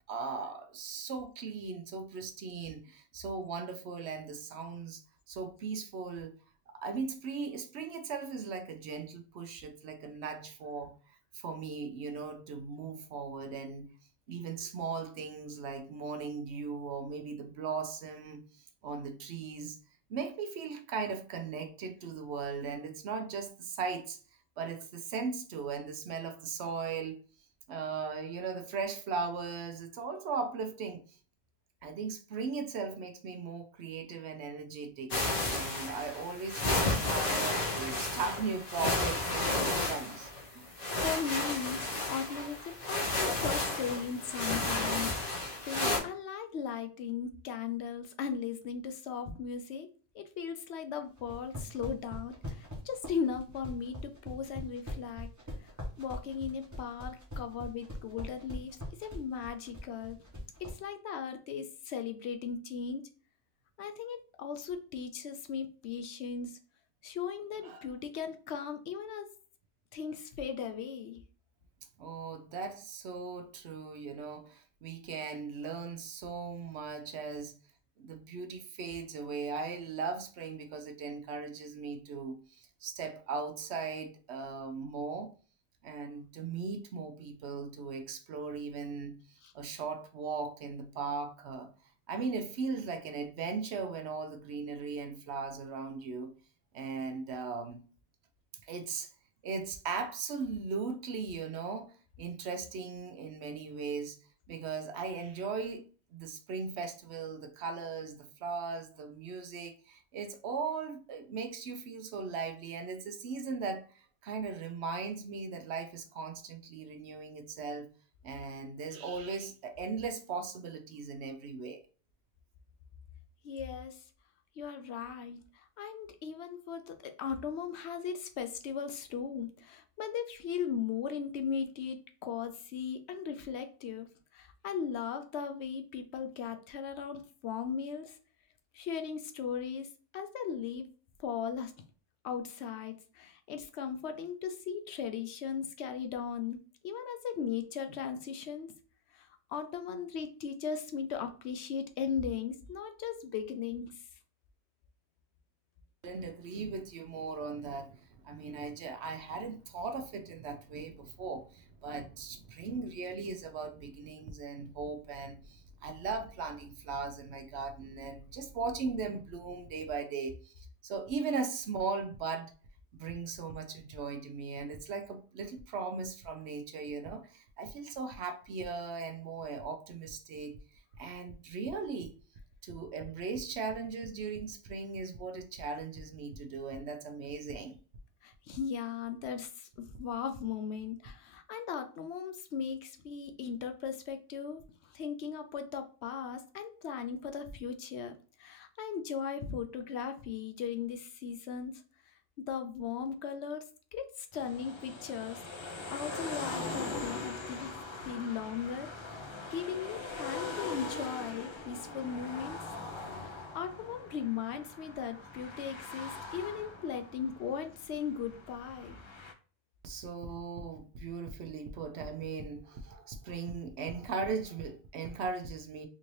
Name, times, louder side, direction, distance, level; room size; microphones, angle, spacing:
voice 1, 0.1-5.0 5.3-6.4 6.7-10.9 11.3-13.9 14.3-19.8 20.1-24.2 24.6-27.2 27.7-31.0 31.8-35.1 35.5-40.7 67.6-67.9 72.0-77.5 78.0-85.3 85.8-91.7 92.1-96.3 96.7-97.8 98.6-99.1 99.4-104.2 104.5-105.8 106.1-117.9 118.2-121.8 156.0-172.5 172.9-180.6 181.0-182.2 182.6-187.8 219.8-225.9, right 5 dB, 85° right, 0.9 m, -38 dB
sound 1, 35.1-46.0, left 2 dB, 55° left, 1.3 m, -32 dB
voice 2, 41.0-49.9 50.1-55.3 55.6-55.7 56.0-60.2 60.6-63.0 63.8-66.6 67.0-69.3 69.9-71.2 89.4-89.5 123.4-124.0 124.6-125.4 125.8-138.2 138.7-140.9 141.2-141.7 142.2-148.7 149.1-154.0 188.2-201.8 202.4-203.6 203.9-205.4 205.9-207.7 208.0-209.2 209.5-212.7 213.1-219.0, left 7 dB, 90° left, 0.9 m, -38 dB
sound 2, 51.2-60.8, left 1 dB, 15° right, 1.0 m, -41 dB
sound 3, 204.3-219.3, left 3 dB, 40° left, 0.4 m, -42 dB
3.7 x 2.7 x 3.0 m
omnidirectional pair, 1.1 m